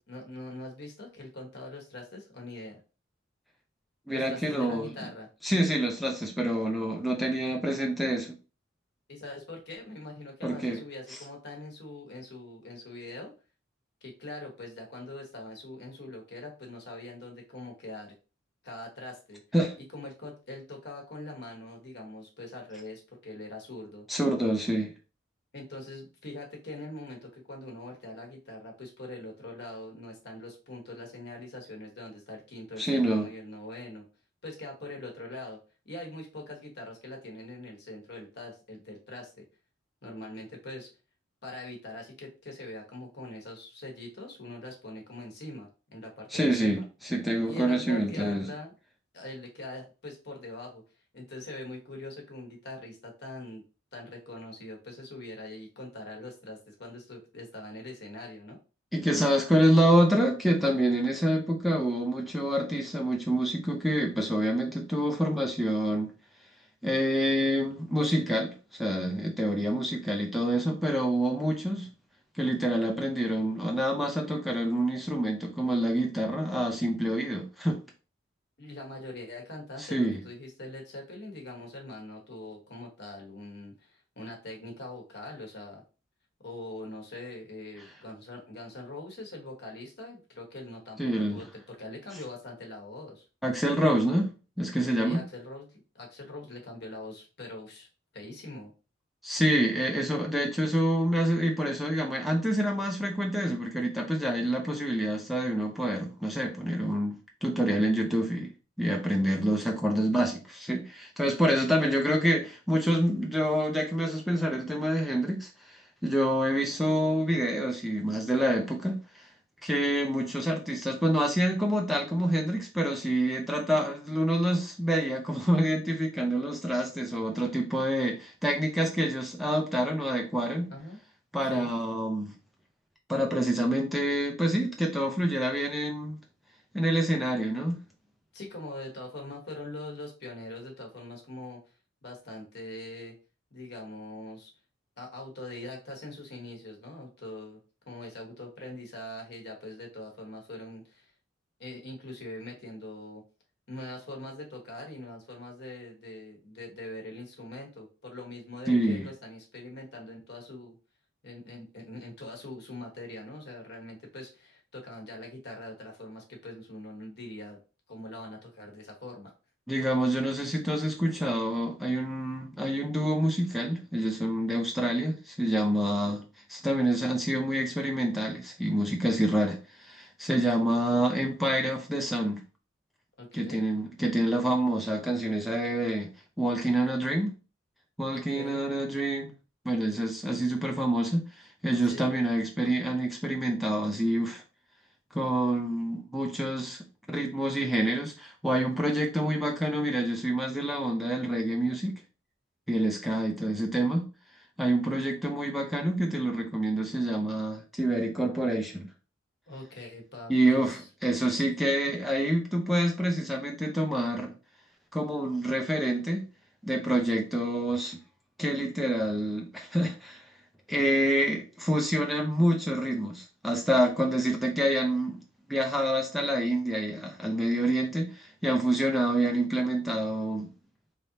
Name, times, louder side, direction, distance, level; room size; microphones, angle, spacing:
voice 1, 0.0-2.8 4.1-5.3 9.1-13.3 14.0-18.1 18.6-19.4 19.9-24.0 25.5-34.1 34.4-35.6 35.8-39.5 40.0-40.9 41.4-46.8 47.5-48.7 49.1-50.8 51.1-53.6 53.9-58.6 78.6-85.8 86.4-93.2 95.0-97.9 98.1-98.7 111.4-111.5 130.7-131.0 131.5-131.7 138.3-141.6 142.0-143.2 143.5-144.5 145.0-147.6 147.9-151.1 151.6-153.2 153.7-160.8 161.2-167.6 167.9-169.3 183.2-183.6 188.1-188.6 191.8-192.1 209.5-210.9, left 2 dB, 60° left, 1.3 m, -42 dB
voice 2, 4.1-4.9 5.4-8.3 10.4-10.8 19.5-19.7 24.1-24.9 32.8-33.3 46.3-48.5 58.9-66.1 66.8-71.9 72.4-77.8 79.8-80.2 91.0-91.4 93.4-95.2 99.2-108.5 108.8-119.0 119.6-130.7 131.3-132.3 133.1-136.2 136.7-137.8 158.7-159.1 169.7-176.2 176.5-182.4 183.3-186.1 186.4-187.3 188.0-189.3 189.7-191.2 191.6-194.4 195.1-196.8 197.1-202.0 202.7-204.1 204.6-208.9 210.3-214.3 214.9-216.2 216.6-218.0 218.4-220.2 220.7-225.2 225.5-230.5, right 1 dB, ahead, 0.5 m, -27 dB
4.1 x 3.3 x 2.8 m
head